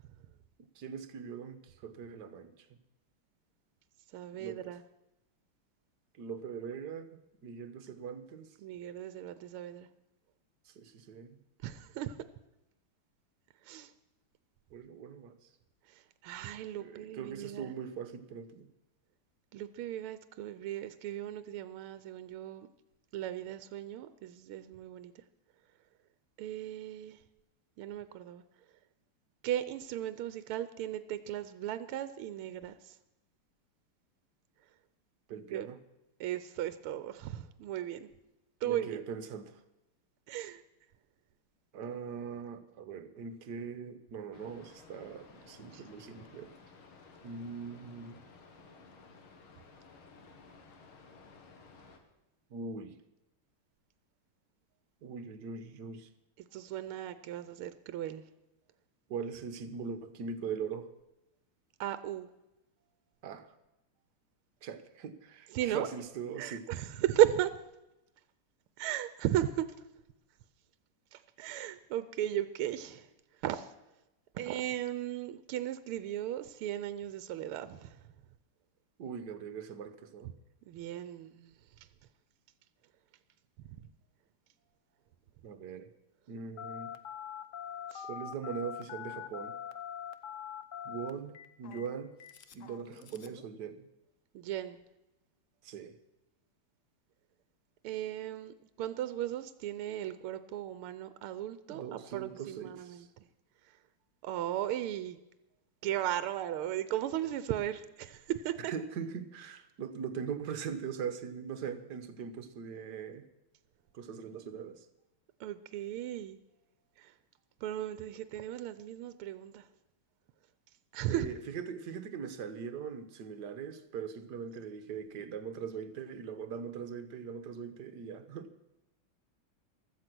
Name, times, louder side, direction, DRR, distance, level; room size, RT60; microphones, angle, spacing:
voice 1, 0.6-2.8 4.4-4.7 6.1-8.6 10.6-11.4 14.7-15.5 16.8-18.7 35.3-35.8 38.6-39.6 41.7-46.5 47.2-48.2 52.5-53.0 55.0-56.1 59.1-60.9 63.2-63.5 64.6-66.7 79.0-80.3 85.4-85.9 86.3-87.0 88.1-89.6 90.8-92.1 92.5-93.9 95.6-96.0 101.7-103.1 108.7-113.3 113.9-114.8 121.1-128.5, right 6 dB, 55° right, 10 dB, 1.5 m, -41 dB
voice 2, 4.1-4.8 8.6-9.9 11.6-12.2 13.6-13.9 15.9-17.7 19.5-22.7 23.1-25.1 26.4-27.2 27.8-28.4 29.4-33.0 35.3-35.7 36.2-38.1 38.6-39.0 40.3-40.6 45.7-45.8 56.5-58.2 61.8-62.3 65.5-65.9 66.4-67.5 68.8-69.7 71.1-73.1 73.4-73.7 74.3-78.0 80.6-81.5 83.6-83.8 87.9-88.1 94.3-94.8 97.8-103.3 104.2-105.2 105.8-108.7 115.4-116.4 117.0-117.1 117.6-119.7 120.9-121.3, right 12 dB, 80° right, 13 dB, 1.6 m, -36 dB
sound 1, 44.3-52.0, left 4 dB, 70° left, 2.5 m, -56 dB
Telephone, 86.6-93.4, left 8 dB, 55° left, 0.9 m, -43 dB
15.5 x 12.5 x 6.1 m, 0.94 s
omnidirectional pair, 2.4 m